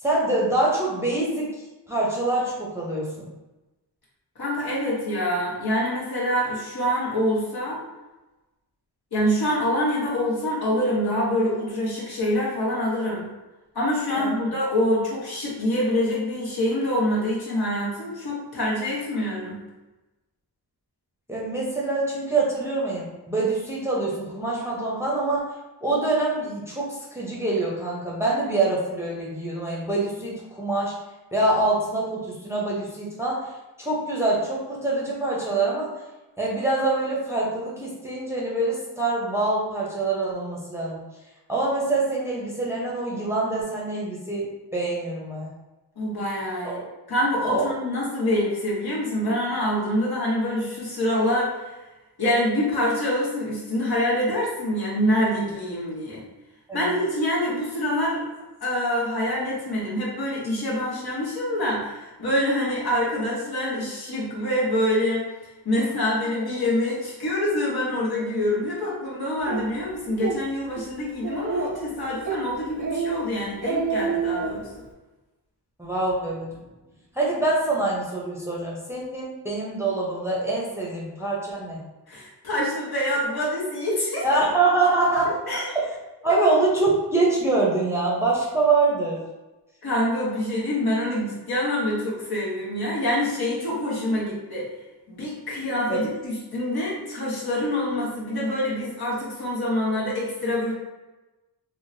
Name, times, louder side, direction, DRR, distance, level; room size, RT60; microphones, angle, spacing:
voice 1, 0.0-1.5 1.9-3.3 14.2-14.3 21.3-25.5 25.8-30.9 31.3-33.5 33.8-35.9 36.4-41.0 41.5-45.5 46.6-46.9 47.4-47.7 56.7-56.9 75.8-76.5 77.1-81.8 84.2-85.3 85.7-85.9 86.2-89.2 95.9-96.0, right 2 dB, 5° right, -5 dB, 0.7 m, -25 dB
voice 2, 4.3-7.8 9.1-13.3 13.7-19.6 46.0-46.8 47.1-51.7 52.2-56.2 56.7-58.2 58.6-65.2 65.6-74.7 82.1-84.2 85.5-85.7 86.3-86.4 89.8-94.7 95.1-100.7, left 1 dB, 60° left, -6 dB, 1.3 m, -25 dB
Speech, 69.5-69.6 70.1-70.4 70.8-70.9 71.2-71.8 72.2-72.4 72.8-73.2 73.5-74.5, right 6 dB, 45° right, 0.5 m, -27 dB
3.6 x 2.2 x 2.6 m, 1.1 s
cardioid pair, 75°, 42 cm